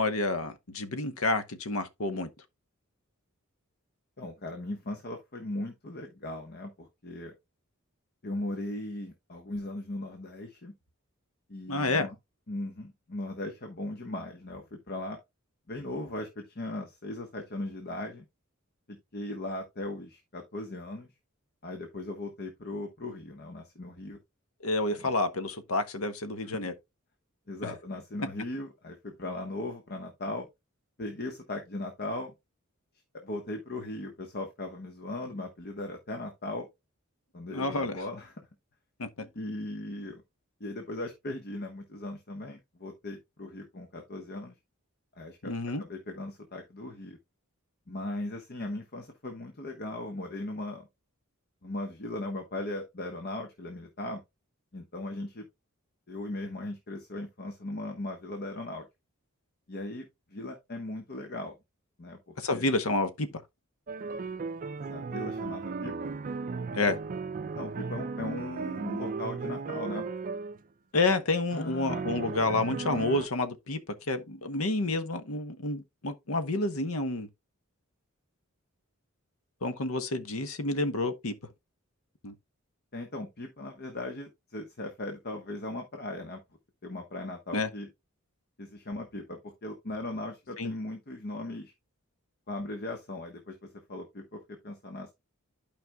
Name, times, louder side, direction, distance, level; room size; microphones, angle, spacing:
voice 1, 0.0-2.3 11.7-12.1 24.6-26.7 27.6-27.7 37.5-38.0 39.0-39.1 45.4-45.8 62.4-63.3 66.7-67.0 70.9-73.8 74.1-77.3 79.6-81.3 82.2-82.3 87.5-87.7 90.6-90.7, left 2 dB, 75° left, 1.0 m, -29 dB
voice 2, 4.2-7.3 8.2-10.7 11.5-12.2 12.5-15.2 15.7-18.2 18.9-21.1 21.6-24.2 24.9-25.1 26.4-26.7 27.5-30.5 31.0-32.3 33.1-36.7 37.3-38.5 39.3-40.2 40.6-44.5 45.2-45.5 45.8-47.2 47.9-50.9 51.6-54.2 54.7-55.5 56.1-58.9 59.7-60.0 60.3-61.5 62.0-62.7 64.9-66.1 67.5-70.1 71.5-72.0 82.9-86.4 86.8-87.9 88.6-91.7 92.5-93.5 93.9-95.1, left 2 dB, 50° left, 1.1 m, -38 dB
sound 1, 63.9-70.6 71.9-73.3, right 4 dB, 40° right, 0.4 m, -35 dB
12.0 x 5.1 x 2.2 m
head